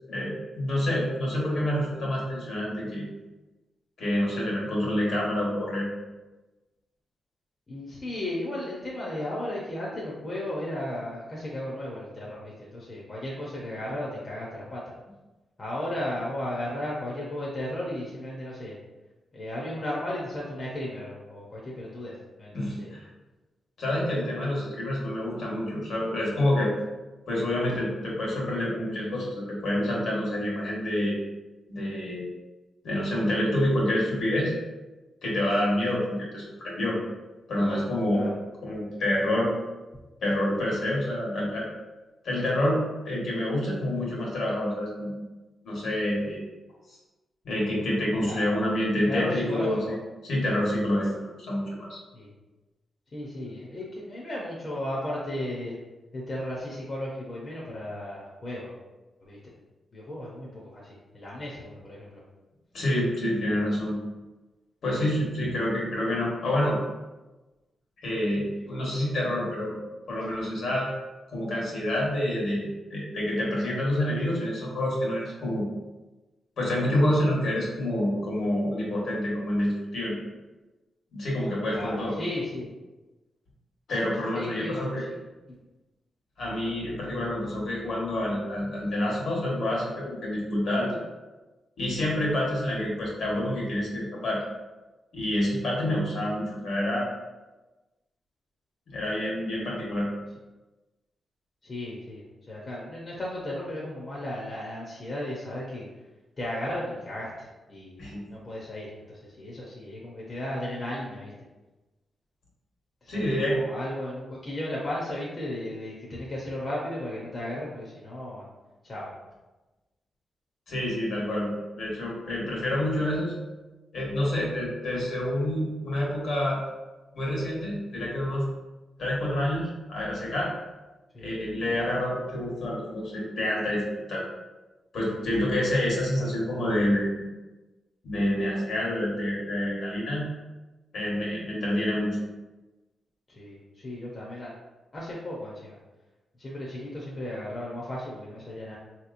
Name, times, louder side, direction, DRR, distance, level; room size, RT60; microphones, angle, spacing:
voice 1, 0.1-3.1 4.0-5.9 22.5-23.0 23.8-26.7 27.3-31.2 31.7-32.3 32.8-34.5 35.2-37.0 37.5-38.3 38.6-39.5 40.2-41.7 42.2-45.1 45.6-46.5 47.4-50.0 50.2-52.0 62.7-64.0 64.8-66.8 68.0-69.8 70.1-70.9 71.3-75.7 76.6-80.1 81.1-82.2 83.9-85.0 86.4-91.0 91.8-94.4 95.1-97.1 98.9-100.1 108.0-108.2 113.1-113.6 120.7-123.3 123.9-126.6 127.1-128.5 129.0-130.5 131.2-134.2 134.9-137.1 138.0-140.3 140.9-142.2, left 1 dB, 70° left, -4 dB, 1.2 m, -27 dB
voice 2, 7.7-14.8 15.6-18.8 19.3-22.9 38.1-38.3 48.3-48.5 49.1-49.9 50.9-51.0 52.1-52.4 53.1-55.8 56.1-58.7 59.2-59.5 59.9-62.2 81.7-82.7 84.3-85.2 85.5-85.6 86.6-86.7 101.6-105.9 106.4-108.0 108.3-111.3 113.0-118.5 118.8-119.1 131.1-131.4 136.1-136.3 143.3-144.5 144.9-145.8 146.4-148.7, left 1 dB, 30° left, -5 dB, 0.6 m, -35 dB
4.1 x 2.8 x 2.5 m, 1.1 s
wide cardioid pair, 155°, 0 cm